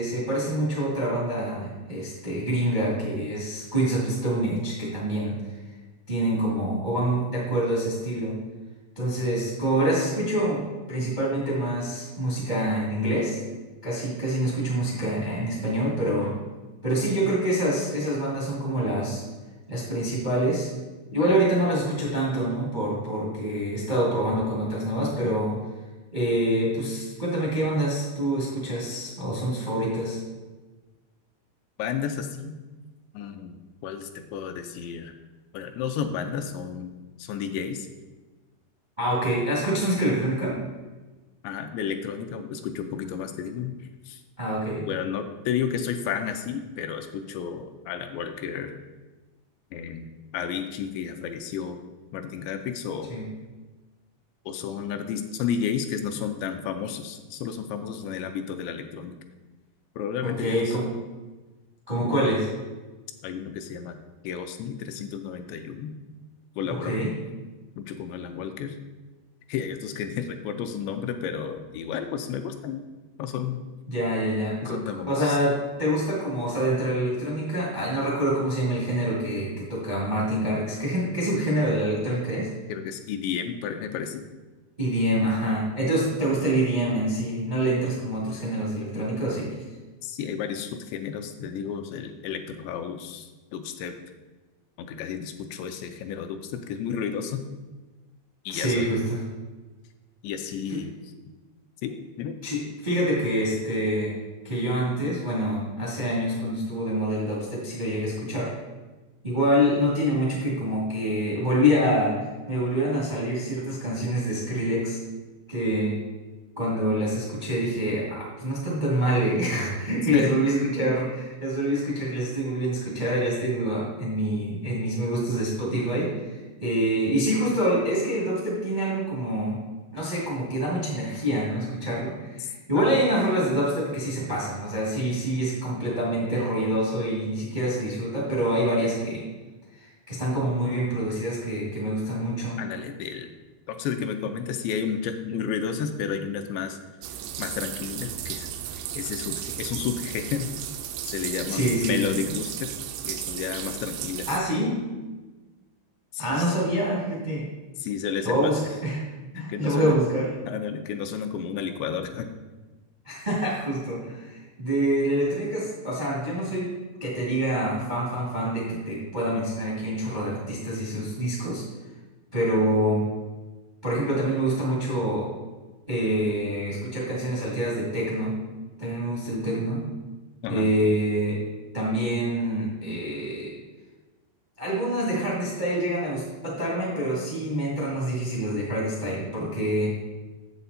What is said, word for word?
Se parece mucho a otra banda este, gringa que es Queens of the Stone Age, que también tienen como, o van de acuerdo a ese estilo. Entonces, como verás, escucho principalmente más música en inglés, casi, casi no escucho música en español, pero, pero sí, yo creo que esas, esas bandas son como las, las principales. Igual ahorita no las escucho tanto, ¿no? Por, porque he estado probando con otras nuevas, pero eh, pues cuéntame qué bandas tú escuchas o son tus favoritas. Bandas así, mm, ¿cuáles te puedo decir? Bueno, no son bandas, son, son D Js. Ah, ok. ¿Escuchas música electrónica? Ajá, de electrónica escucho un poquito más, te digo. Ah, ok. Bueno, no te digo que soy fan así, pero escucho Alan Walker, eh, Avicii, que ya falleció, Martin Garrix, o, Sí. o son artistas, son D Js que no son tan famosos, solo son famosos en el ámbito de la electrónica. Ok, Probablemente ¿cómo, conoces, cómo cuáles? hay uno que se llama Geosni trescientos noventa y uno, Ok. colabora mucho con Alan Walker. Y hay otros que ni recuerdo su nombre, pero igual, pues me gustan. No son, Ya, ya, ya. no son Co- tan O famosos. sea, ¿te gusta como, o sea, dentro de la electrónica? Ah, no recuerdo cómo se llama el género que, que toca Martin Garrix. ¿Qué, gen- qué subgénero de la electrónica es? Creo que es E D M, pare- me parece. E D M, ajá. Entonces, ¿te gusta el E D M en sí? ¿No le entras como a otros géneros de electrónica o sí? Sí, hay varios subgéneros, te digo, el Electro House, Dubstep, aunque casi no escucho ese género Dubstep, que es muy ruidoso. Y ya Sí, son, justo. y así, sí, dime. Sí, fíjate que, este, que yo antes, bueno, hace años cuando estuvo de moda el dubstep, sí lo llegué a escuchar. Igual no tiene mucho que como que volví a, me volvieron a salir ciertas canciones de Skrillex que cuando las escuché dije, ah, pues no están tan mal, ¿eh?". Y las volví a escuchar, las volví a escuchar, las estoy volviendo a escuchar, ya las tengo en mi, en mis me gustos de Spotify. Eh, y sí, justo, es que el dubstep tiene algo como, no sé, como que da mucha energía, ¿no? Escucharlo. Igual hay Ajá. unas rolas de dubstep que sí se pasan, o sea, sí, sí es completamente ruidoso y ni siquiera se disfruta, pero hay varias que, que están como muy bien producidas que, que me gustan mucho. Ándale, del boxer que me comentas, sí hay muchas muy ruidosas, pero hay unas más, más tranquilas, que es, ese sub- es un subgénero, se le llama Sí, sí. Melodic Booster, que son ya más Ah, tranquilas. sí. Sí, Ah, no sí, sabía, fíjate. sí, suele Lo ser voy a más, buscar. que no Lo voy a suenan, buscar. ándale, que no suenan como una licuadora. Justo. De electrónicas, o sea, yo no soy que te diga fan, fan, fan de que te pueda mencionar aquí un chorro de artistas y sus discos, pero, por ejemplo, también me gusta mucho eh, escuchar canciones salteadas de techno. También me gusta el techno. Ajá. Eh, también eh, algunas de hardstyle llegan a gustarme, pero sí me entran más difíciles de hardstyle porque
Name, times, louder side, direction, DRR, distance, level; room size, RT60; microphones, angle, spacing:
voice 1, 0.0-5.4 6.1-8.4 8.9-13.4 13.8-16.3 16.8-19.2 19.7-20.7 21.1-25.6 26.1-30.2 39.0-40.6 44.4-44.9 53.1-53.3 60.2-60.9 61.9-62.5 66.6-67.1 73.9-74.8 75.1-82.5 84.8-89.5 98.5-99.2 100.7-100.8 102.4-104.1 104.4-108.5 109.2-115.0 115.5-116.0 116.6-126.1 126.6-129.6 129.9-139.2 139.8-142.6 151.5-152.0 154.3-154.8 156.2-157.4 158.2-159.0 159.3-160.3 163.0-166.7 167.0-171.6 172.3-173.1 173.8-175.3 175.9-178.3 178.8-179.8 180.5-181.4 181.7-183.5 184.6-189.9, right 1 dB, 70° right, -5 dB, 0.4 m, -26 dB
voice 2, 31.8-32.6 33.1-35.1 35.5-36.9 37.2-37.9 41.4-44.2 44.9-48.8 49.7-51.8 52.1-53.1 54.5-59.2 60.0-60.8 62.0-62.2 63.2-66.0 66.6-67.0 67.8-68.8 69.5-72.8 73.2-73.6 74.6-75.4 82.7-84.2 90.0-94.0 94.8-97.4 98.5-98.9 100.2-100.9 101.8-102.4 120.1-120.4 132.4-132.5 132.8-133.0 142.6-143.4 143.7-146.8 147.4-148.5 149.0-150.5 151.0-152.7 153.0-154.4 156.1-156.5 157.8-158.6 159.3-159.9 160.4-162.3 180.4-180.8, left 7 dB, 85° left, 7 dB, 2.7 m, -32 dB
sound 1, 147.0-154.4, right 10 dB, 90° right, 3.0 m, -34 dB
8.2 x 7.4 x 4.1 m, 1.2 s
omnidirectional pair, 5.3 m